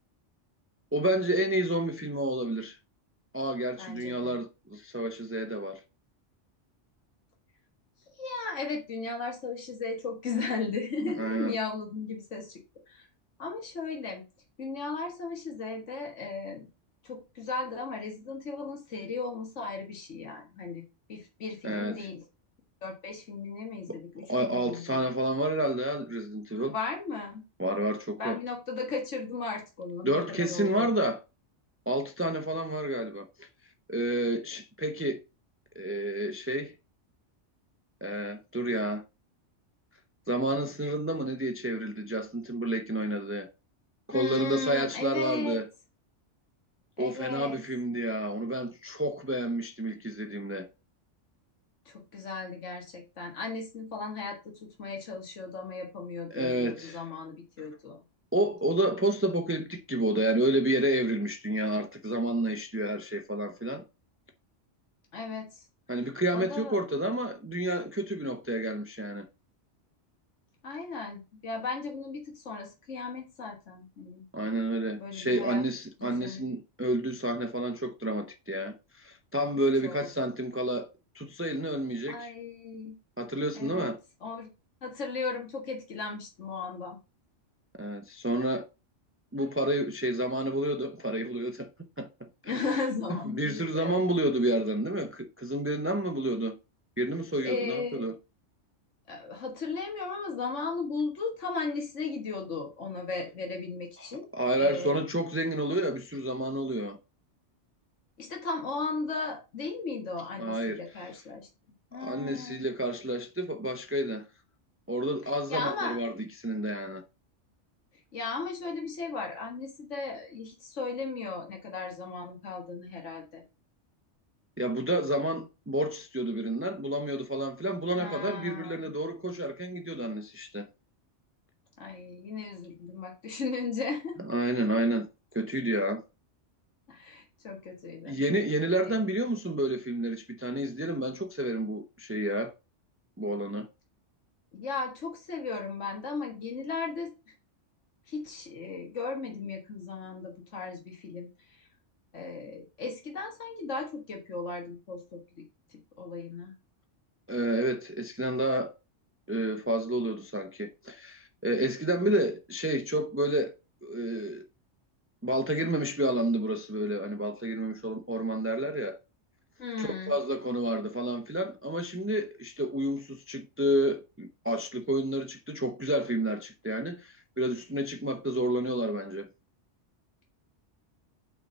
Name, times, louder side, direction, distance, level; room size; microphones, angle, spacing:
voice 1, 0.9-2.8 3.3-5.8 11.0-11.5 21.6-22.1 23.9-24.0 24.3-26.7 27.6-28.4 30.0-31.2 31.9-33.5 33.9-35.2 35.8-36.7 38.0-39.0 40.3-43.5 44.1-45.6 47.0-50.7 56.3-57.0 58.3-63.8 65.9-69.3 74.3-80.9 81.1-82.3 83.2-84.0 87.8-88.7 89.3-91.7 92.0-92.1 92.4-92.6 93.3-96.6 97.0-98.1 104.0-104.1 104.3-107.0 110.4-110.8 111.9-114.3 114.9-116.1 116.4-117.0 124.6-130.7 134.2-135.1 135.3-136.0 138.1-142.5 143.2-143.7 157.3-158.7 159.3-163.5 163.8-164.4 165.2-169.0 169.8-179.3, right 1 dB, 15° right, 0.5 m, -30 dB
voice 2, 3.8-4.4 8.2-12.6 12.9-13.1 13.4-14.2 14.6-16.7 17.0-22.2 22.8-25.0 26.7-27.4 28.1-30.9 44.1-45.6 47.0-47.6 51.9-58.0 65.1-65.6 65.9-66.8 70.6-74.3 75.0-75.6 76.0-76.5 79.8-80.1 82.1-83.0 83.5-83.9 84.2-84.5 84.8-87.0 92.5-94.0 97.4-98.1 99.1-104.3 104.6-105.0 108.2-111.5 111.9-112.6 115.5-116.0 118.1-123.5 128.0-128.9 131.8-134.2 136.9-138.2 138.8-139.0 144.5-147.3 148.1-151.7 152.1-155.2 156.0-156.6 169.6-170.2, left 4 dB, 85° left, 1.9 m, -36 dB
5.7 x 4.2 x 6.1 m
omnidirectional pair, 1.2 m